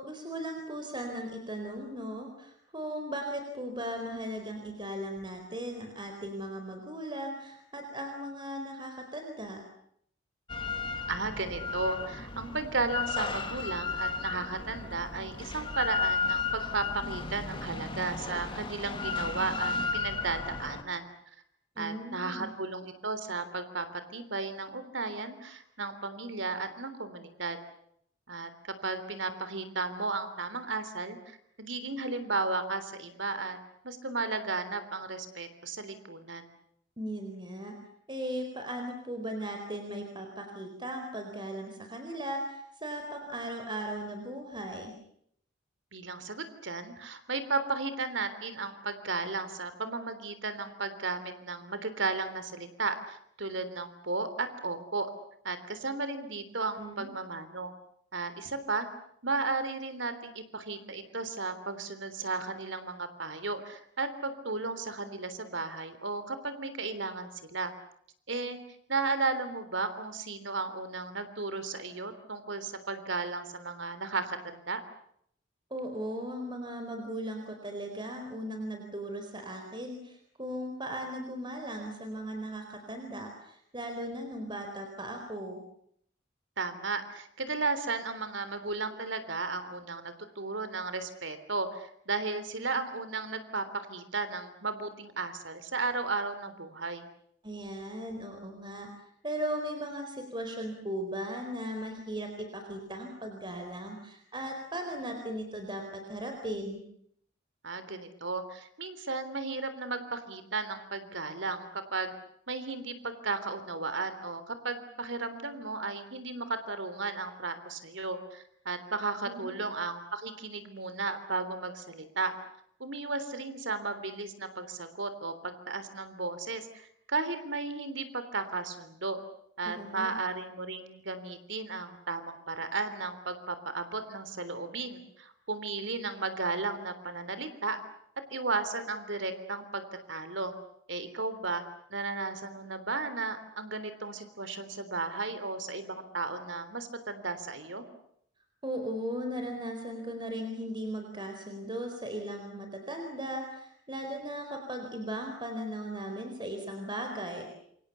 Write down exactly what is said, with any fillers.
Gusto ko lang po sanang itanong 'no, kung bakit po ba mahalagang igalang natin ang ating mga magulang at ang mga nakakatanda? Ah, ganito. Ang paggalang sa magulang at nakakatanda ay isang paraan ng pagpapakita ng halaga sa kanilang ginawa at pinagdadaanan. At Hmm, nakakatulong ito sa pagpapatibay ng ugnayan ng pamilya at ng komunidad. At kapag pinapakita mo ang tamang asal, nagiging halimbawa ka sa iba at mas lumalaganap ang respeto sa lipunan. yun nga. Eh, paano po ba natin maipapakita ang paggalang sa kanila sa pang-araw-araw na buhay? Bilang sagot dyan, may papakita natin ang paggalang sa pamamagitan ng paggamit ng magagalang na salita tulad ng po at opo. At kasama rin dito ang Hmm, pagmamano. At isa pa, maaari rin nating ipakita ito sa pagsunod sa kanilang mga payo at pagtulong sa kanila sa bahay o kapag may kailangan sila. Eh, naaalala mo ba kung sino ang unang nagturo sa iyo tungkol sa paggalang sa mga nakakatanda? oo, ang mga magulang ko talaga ang unang nagturo sa akin kung paano gumalang sa mga nakakatanda, lalo na nung bata pa ako. Tama. Kadalasan ang mga magulang talaga ang unang nagtuturo ng respeto dahil sila ang unang nagpapakita ng mabuting asal sa araw-araw na buhay. Ayan, oo nga. Pero may mga sitwasyon po ba na mahirap ipakita ang paggalang at paano natin ito dapat harapin? Ah, ganito. Minsan, mahirap na magpakita ng paggalang kapag may hindi pagkakaunawaan o kapag pakiramdam mo ay hindi makatarungan ang trato sa iyo. At makakatulong ang pakikinig muna bago magsalita. Umiwas rin sa mabilis na pagsagot o pagtaas ng boses kahit may hindi pagkakasundo. At Oo nga. maaari mo ring gamitin ang tamang paraan ng pagpapaabot ng saloobin. Pumili ng magalang na pananalita at iwasan ang direktang pagtatalo. Eh ikaw ba, naranasan mo na ba na ang ganitong sitwasyon sa bahay o sa ibang tao na mas matanda sa iyo? Oo, naranasan ko na rin hindi magkasundo sa ilang matatanda, lalo na kapag iba ang pananaw namin sa isang bagay.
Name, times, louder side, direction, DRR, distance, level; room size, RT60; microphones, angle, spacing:
voice 1, 0.0-9.6 21.8-22.5 37.0-37.7 38.1-44.9 56.8-57.1 75.7-85.6 97.4-98.9 99.2-106.8 119.3-119.5 129.7-130.1 148.6-157.4, equal, 25° right, 5 dB, 4.4 m, -37 dB
Drill, 10.5-20.8, left 5 dB, 25° left, 2.7 m, -34 dB
voice 2, 11.1-21.1 21.8-27.6 28.3-33.6 33.8-36.5 45.9-55.1 55.4-57.7 58.1-58.9 59.2-67.7 68.3-68.6 68.9-74.8 86.6-97.1 107.6-112.1 112.5-122.3 122.8-129.2 129.6-137.8 138.3-140.5 140.9-141.6 141.9-147.8, right 3 dB, 80° right, 12 dB, 3.5 m, -34 dB
28.0 x 25.5 x 7.0 m, 0.68 s
head